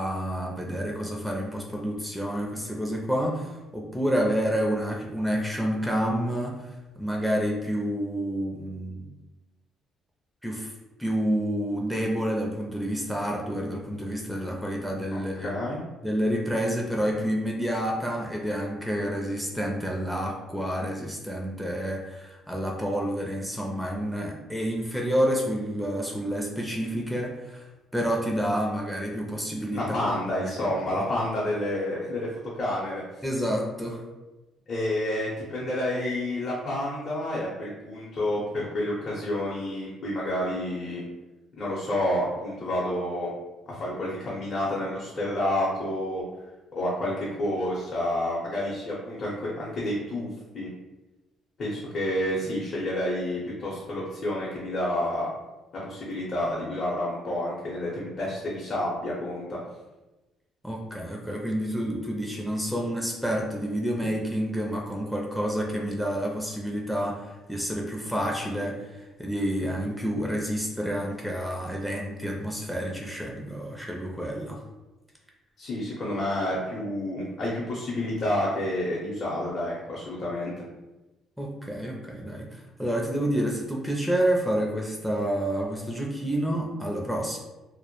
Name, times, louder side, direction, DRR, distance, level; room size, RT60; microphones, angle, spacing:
voice 1, 0.0-6.6 7.0-9.1 10.4-10.7 11.0-15.5 16.0-27.7 27.9-30.0 30.3-30.5 33.2-34.0 60.6-74.6 81.4-87.4, equal, ahead, -1 dB, 0.4 m, -29 dB
voice 2, 15.1-15.8 29.7-32.3 32.5-33.0 34.7-41.0 41.6-43.3 43.7-46.2 46.7-50.7 51.6-55.3 55.8-59.6 75.6-80.6, left 1 dB, 50° left, -6 dB, 0.6 m, -29 dB
2.1 x 2.0 x 2.9 m, 1.1 s
cardioid pair, 100°, 0 cm